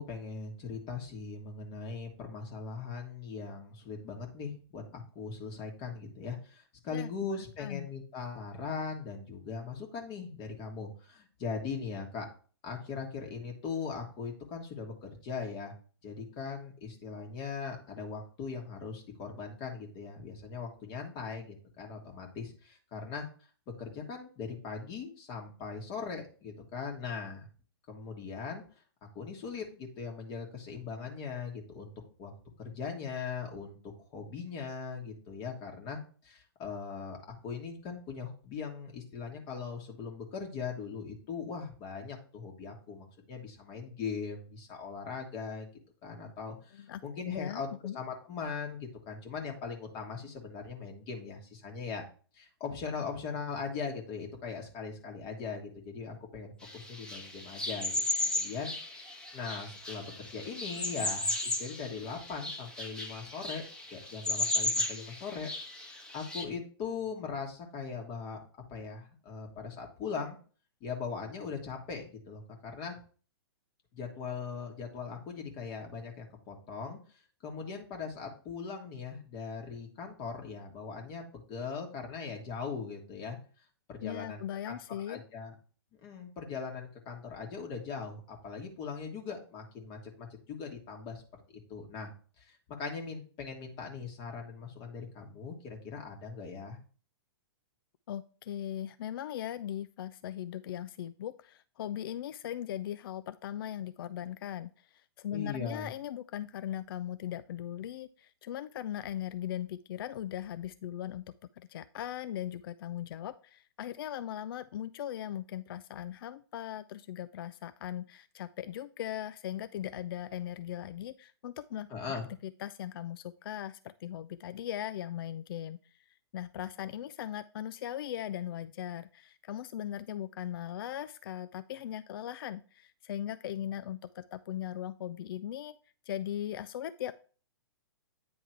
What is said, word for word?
Pengen cerita sih mengenai permasalahan yang sulit banget nih buat aku selesaikan gitu ya. Iya, Sekaligus silahkan. pengen minta saran dan juga masukan nih dari kamu. Jadi nih ya Kak, akhir-akhir ini tuh aku itu kan sudah bekerja ya. Jadi kan istilahnya ada waktu yang harus dikorbankan gitu ya. Biasanya waktu nyantai gitu kan otomatis. Karena bekerja kan dari pagi sampai sore gitu kan. Nah, kemudian aku ini sulit gitu ya menjaga keseimbangannya gitu untuk waktu kerjanya, untuk hobinya gitu ya karena, eee, aku ini kan punya hobi yang istilahnya kalau sebelum bekerja dulu itu wah banyak tuh hobi aku, maksudnya bisa main game, bisa olahraga gitu kan atau Mmm, mungkin aktif ya? hangout Mhm. bersama teman gitu kan. Cuman yang paling utama sih sebenarnya main game ya, sisanya ya opsional-opsional aja gitu ya, itu kayak sekali-sekali aja gitu. Jadi aku pengen fokusnya di main game aja gitu. Kemudian nah, setelah bekerja ini ya istilahnya dari delapan sampai lima sore, ya jam delapan pagi sampai lima sore, aku itu merasa kayak bah apa ya, eee, pada saat pulang, ya bawaannya udah capek gitu loh Kak, karena Jadwal jadwal aku jadi kayak banyak yang kepotong, kemudian pada saat pulang nih ya dari kantor, ya bawaannya pegel karena ya jauh gitu ya. Iya, Perjalanan ke kebayang kantor sih. aja mhm, perjalanan ke kantor aja udah jauh, apalagi pulangnya juga makin macet-macet juga ditambah seperti itu. Nah, makanya min pengen minta nih saran dan masukan dari kamu, kira-kira ada nggak ya? Oke, memang ya di fase hidup yang sibuk, hobi ini sering jadi hal pertama yang dikorbankan. Sebenarnya Iya, ini bukan karena kamu tidak peduli, cuman karena energi dan pikiran udah habis duluan untuk pekerjaan dan juga tanggung jawab. Akhirnya lama-lama muncul ya mungkin perasaan hampa, terus juga perasaan capek juga, sehingga tidak ada energi lagi untuk melakukan heeh, aktivitas yang kamu suka, seperti hobi tadi ya, yang main game. Nah, perasaan ini sangat manusiawi ya dan wajar. Kamu sebenarnya bukan malas, ka- tapi hanya kelelahan. Sehingga keinginan untuk tetap punya ruang hobi ini jadi ah, sulit ya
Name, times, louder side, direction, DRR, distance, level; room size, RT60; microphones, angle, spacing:
voice 1, 0.0-12.3 12.6-15.7 16.0-23.2 23.8-27.5 27.9-28.6 29.0-31.9 32.2-32.3 32.6-37.2 37.4-45.7 46.0-47.7 47.9-52.0 52.3-65.5 65.8-68.4 68.7-70.4 70.8-73.0 73.9-83.4 83.9-84.4 84.7-84.8 85.1-85.5 86.0-91.2 91.7-92.1 92.4-96.8 105.3-105.9 121.9-122.3, left 5 dB, 35° left, 1 dB, 1.6 m, -40 dB
voice 2, 6.9-7.9 46.7-47.0 47.3-48.0 84.0-85.2 98.1-104.7 105.2-121.9 122.4-125.8 126.3-135.8 136.1-137.1, left 11 dB, 60° left, 14 dB, 0.4 m, -39 dB
sound 1, 56.6-66.4, left 2 dB, 5° left, 1.1 m, -35 dB
9.4 x 3.5 x 4.5 m, 0.40 s
hypercardioid pair, 125°, 13 cm